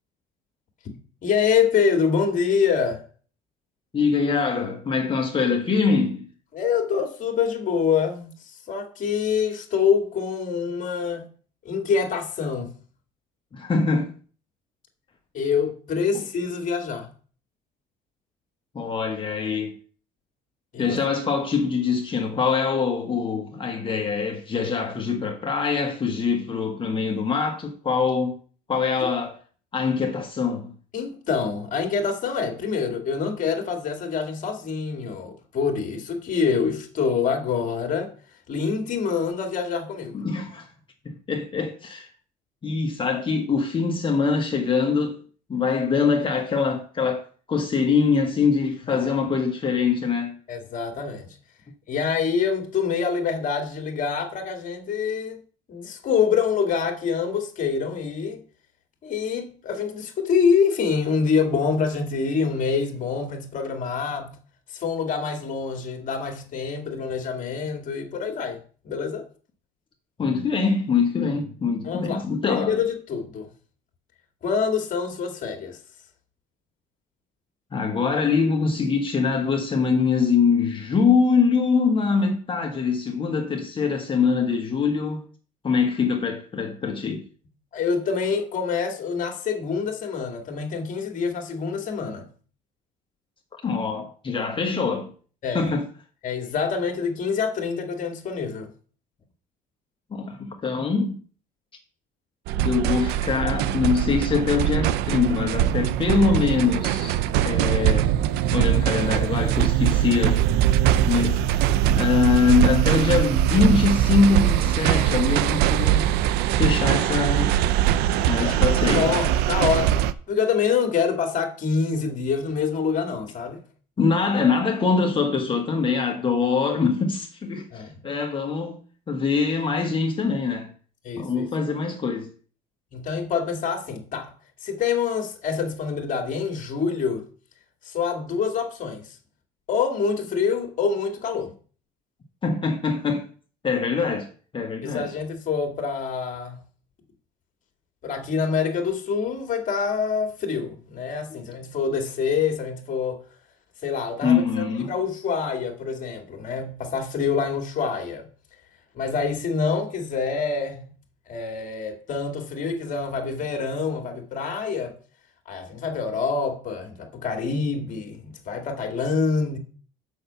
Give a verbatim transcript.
E aí, Pedro, bom dia. Diga, Iago, como é que estão as coisas? Firme? Eu tô super de boa, só que estou com uma inquietação. Eu preciso viajar. Olha aí. E Viajar, você? mas qual tipo de destino? Qual é o, o- a ideia? É viajar, fugir para praia, fugir para o meio do mato? Qual, qual é a, a inquietação? Então, a inquietação é, primeiro, eu não quero fazer essa viagem sozinho. Por isso que eu estou agora lhe intimando a viajar comigo. E sabe que o fim de semana chegando vai dando aqua- aquela, aquela coceirinha assim de fazer uma coisa diferente, né? Exatamente. E aí eu tomei a liberdade de ligar para que a gente descubra um lugar que ambos queiram ir e a gente discutir, enfim, um dia bom pra gente ir, um mês bom pra gente se programar. Se for um lugar mais longe, dá mais tempo de planejamento e por aí vai. Beleza? Muito que bem, muito que bem, muito que Vamos bem. lá. Primeiro Então, de tudo, quando são suas férias? agora ali vou conseguir tirar duas semaninhas em julho, na metade ali, segunda, terceira semana de julho. Como é que fica para ti? Eu também começo na segunda semana. Também tenho quinze dias na segunda semana. Ó, já fechou. É. É exatamente de quinze a trinta que eu tenho disponível. Ó, então, eu vou ficar, não sei se até o dia trinta, mas até pelo menos, é, olhando o calendário agora que eu esqueci, né? Ah, até o dia vinte e cinco ou vinte e sete, ali eu consigo fechar essa, esse passeio. Ó, tá ótimo. Porque eu também não quero passar quinze dias no mesmo lugar, não, sabe? Nada, nada contra a sua pessoa também, adoro, mas É. é, vamos ver mais gente também, né? Isso, Vamos isso. fazer mais coisas. Então a gente pode pensar assim, tá. Se temos essa disponibilidade em julho, só há duas opções: ou muito frio ou muito calor. É verdade, é E se a verdade. gente for para para aqui na América do Sul, vai estar frio, né? Assim, se a gente for descer, se a gente for, sei lá, eu tava pensando em ir para Uhum. Ushuaia, por exemplo, né? Passar frio lá em Ushuaia. Mas aí, se não quiser é, tanto frio e quiser uma vibe verão, uma vibe praia, aí a gente vai pra Europa, a gente vai pro Caribe, a gente vai pra Tailândia.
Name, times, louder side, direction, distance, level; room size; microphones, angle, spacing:
voice 1, 1.2-3.0 6.5-11.3 11.6-12.7 15.3-17.1 20.7-21.0 29.0-29.1 30.9-38.1 38.5-40.3 48.9-49.1 50.5-51.4 51.9-55.4 55.7-58.4 59.0-64.4 64.7-69.3 71.8-73.5 74.4-75.8 87.7-92.3 95.4-95.7 96.2-98.7 118.4-123.6 127.7-127.9 131.0-131.5 132.9-134.3 134.6-137.3 137.8-139.2 139.7-141.5 144.0-144.1 144.8-146.6 148.0-153.2 153.8-158.3 158.9-160.9 161.3-165.0 165.5-169.6, left 6 dB, 50° left, 2.1 m, -26 dB
voice 2, 3.9-6.3 13.5-14.1 18.7-19.8 20.8-28.4 28.7-29.3 29.7-30.7 40.1-40.7 41.0-42.1 42.6-45.2 45.5-50.4 70.2-72.8 77.7-85.2 85.6-87.2 93.6-95.1 95.5-95.8 100.1-101.2 102.6-108.1 108.5-110.5 111.0-116.1 116.6-117.5 118.3-119.1 124.0-128.8 129.1-130.7 131.2-132.3 142.4-143.3 143.6-144.3 144.5-145.0 151.3-151.4 154.2-154.9, left 5 dB, 30° left, 1.3 m, -23 dB
sound 1, 102.5-120.1, right 11 dB, 80° right, 0.5 m, -22 dB
6.4 x 5.7 x 6.8 m
cardioid pair, 100°, 16 cm